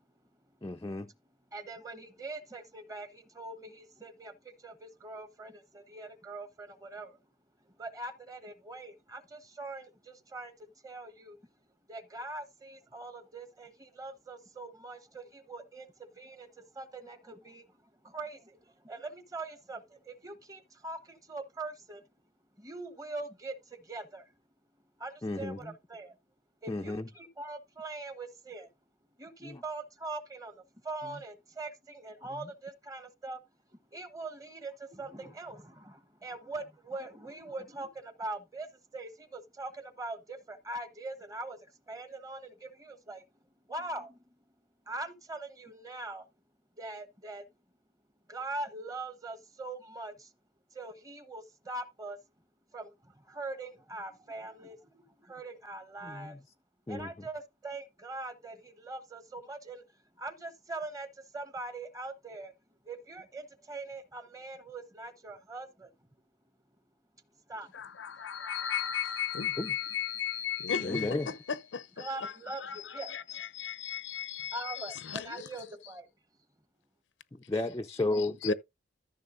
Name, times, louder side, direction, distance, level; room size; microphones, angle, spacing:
voice 1, 0.6-1.1 25.2-25.7 26.7-27.1 29.4-29.6 32.3-32.5 56.0-56.4 56.9-57.3 69.6-69.7 70.8-71.3 77.3-78.5, left 2 dB, 20° left, 0.4 m, -33 dB
voice 2, 1.5-7.2 7.6-11.4 11.9-17.8 18.0-22.1 22.6-24.3 25.0-26.2 26.6-28.7 29.2-33.4 33.7-43.2 43.7-44.2 44.9-46.3 46.8-47.5 48.3-50.3 50.7-52.2 52.7-56.4 56.9-59.8 60.2-62.5 62.8-65.9 67.5-67.7 72.0-73.4 74.5-76.1, right 2 dB, 20° right, 1.0 m, -42 dB
voice 3, 67.7-75.5 78.4-78.5, left 8 dB, 80° left, 0.7 m, -35 dB
14.0 x 6.5 x 2.6 m
head